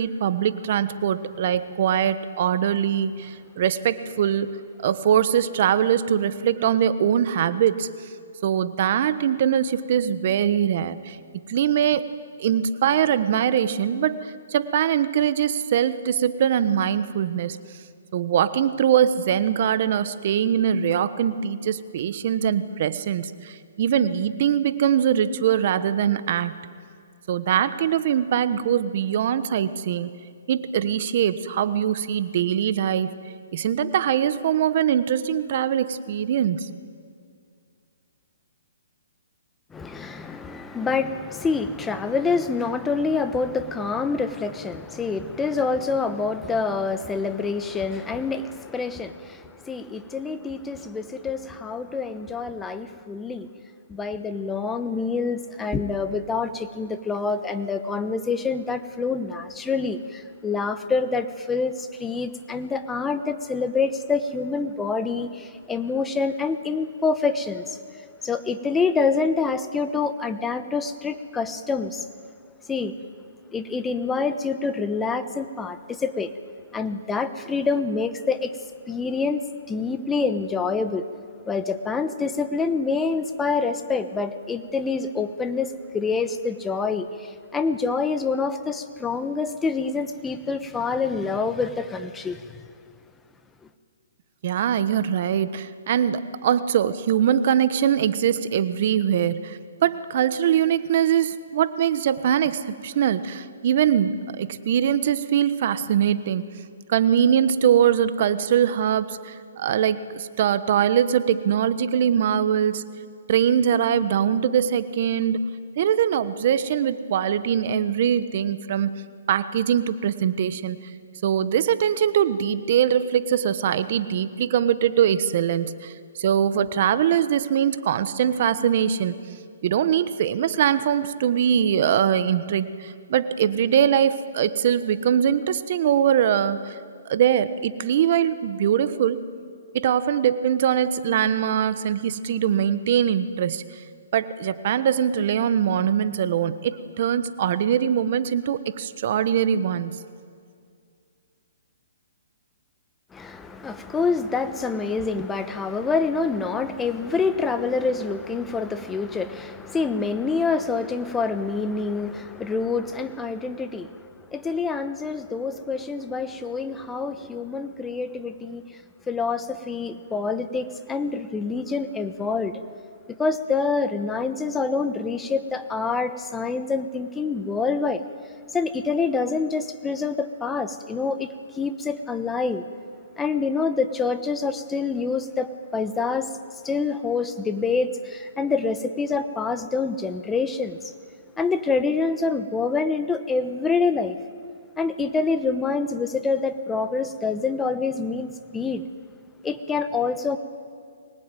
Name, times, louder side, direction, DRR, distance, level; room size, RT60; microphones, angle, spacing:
voice 1, 0.0-4.5 4.8-7.9 8.4-11.2 11.5-12.1 12.4-17.6 18.1-26.6 27.3-30.1 30.5-33.1 33.5-36.7 94.4-106.4 106.9-112.8 113.3-115.5 115.8-118.9 119.3-120.8 121.2-129.1 129.6-136.8 137.1-139.2 139.7-143.6 144.1-150.0, right 9 dB, 50° right, 13 dB, 1.2 m, -22 dB
voice 2, 39.7-53.5 53.9-67.8 68.2-72.0 72.7-73.0 73.5-76.3 76.7-78.5 78.9-79.4 79.7-81.1 81.4-92.7 153.1-168.6 169.1-172.5 173.2-178.0 178.5-182.6 183.2-186.3 186.6-190.8 191.4-194.2 194.8-198.9 199.4-200.4, left 4 dB, 10° left, 9 dB, 1.1 m, -26 dB
24.0 x 19.5 x 9.2 m, 2.2 s
hypercardioid pair, 150°, 0 cm